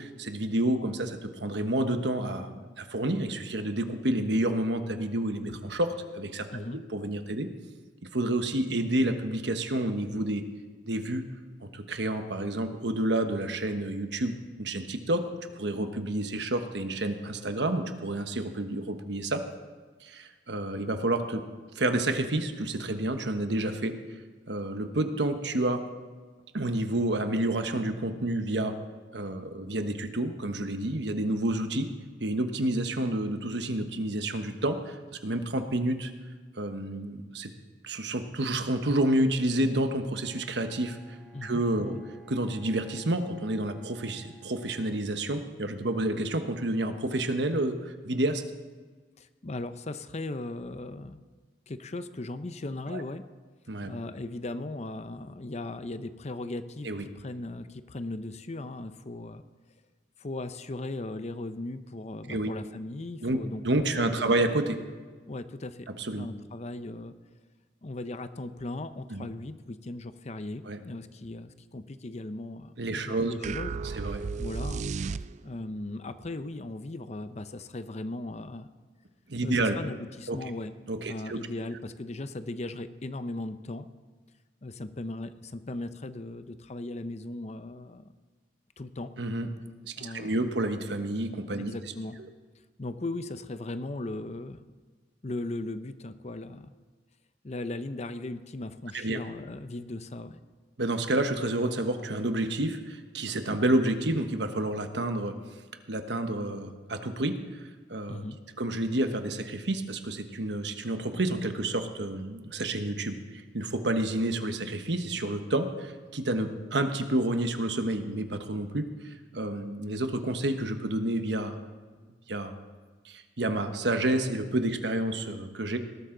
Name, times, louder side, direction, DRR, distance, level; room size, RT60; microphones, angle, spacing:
voice 1, 0.0-7.5 8.1-10.4 10.8-11.2 11.6-15.3 15.6-19.4 20.0-21.4 21.7-24.0 24.5-25.8 26.5-28.8 29.1-31.9 32.2-36.1 36.6-37.5 37.8-41.0 41.4-41.9 42.3-48.4 52.9-53.0 53.7-53.9 56.8-57.0 62.3-62.5 63.2-63.4 63.6-64.8 66.0-66.3 69.1-69.3 70.7-70.8 72.8-73.6 73.9-74.2 79.3-79.8 80.3-80.4 80.9-81.4 89.2-89.5 89.8-91.7 98.9-99.2 100.8-105.3 105.9-107.6 107.9-108.2 108.6-121.6 122.3-122.5 123.0-125.8, right 1 dB, 75° right, 7 dB, 1.2 m, -29 dB
Bowed string instrument, 40.2-45.7, left 1 dB, ahead, 5.0 m, -52 dB
voice 2, 41.3-42.0 49.2-51.2 51.7-53.2 53.8-59.5 60.2-63.6 64.0-64.4 65.3-67.1 67.8-73.8 74.4-74.9 75.4-78.7 79.4-80.7 81.1-83.9 84.6-88.1 88.8-89.1 90.0-90.5 91.6-92.2 92.8-94.6 95.2-96.7 97.4-100.4 108.1-108.4, left 2 dB, 40° left, 11 dB, 0.7 m, -38 dB
sound 1, 73.4-75.7, right 4 dB, 40° right, 0.3 m, -34 dB
19.0 x 13.5 x 3.9 m, 1.4 s
head